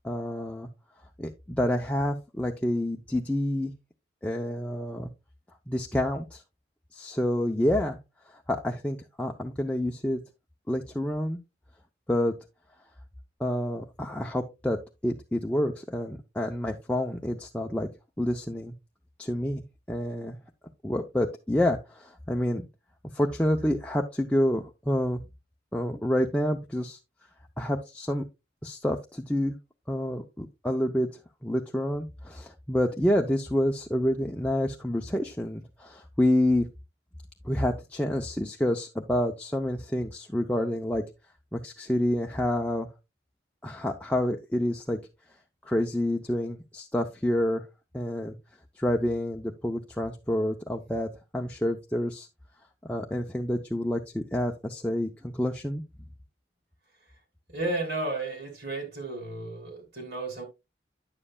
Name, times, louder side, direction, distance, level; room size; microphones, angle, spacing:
voice 1, 0.0-0.7 1.2-3.7 4.2-5.1 5.7-6.4 6.9-8.0 8.3-10.2 10.7-11.4 12.1-12.4 13.4-17.9 18.2-18.7 19.2-19.6 19.9-20.4 20.8-22.7 23.1-25.2 25.7-27.0 27.6-28.2 28.6-29.5 29.9-31.1 31.4-36.7 37.4-41.0 41.5-42.9 43.6-45.0 45.6-47.6 47.9-48.3 48.8-52.3 52.8-55.8, left 1 dB, 5° left, 0.6 m, -28 dB
voice 2, 57.5-60.4, right 2 dB, 60° right, 2.8 m, -33 dB
9.8 x 7.6 x 2.3 m
head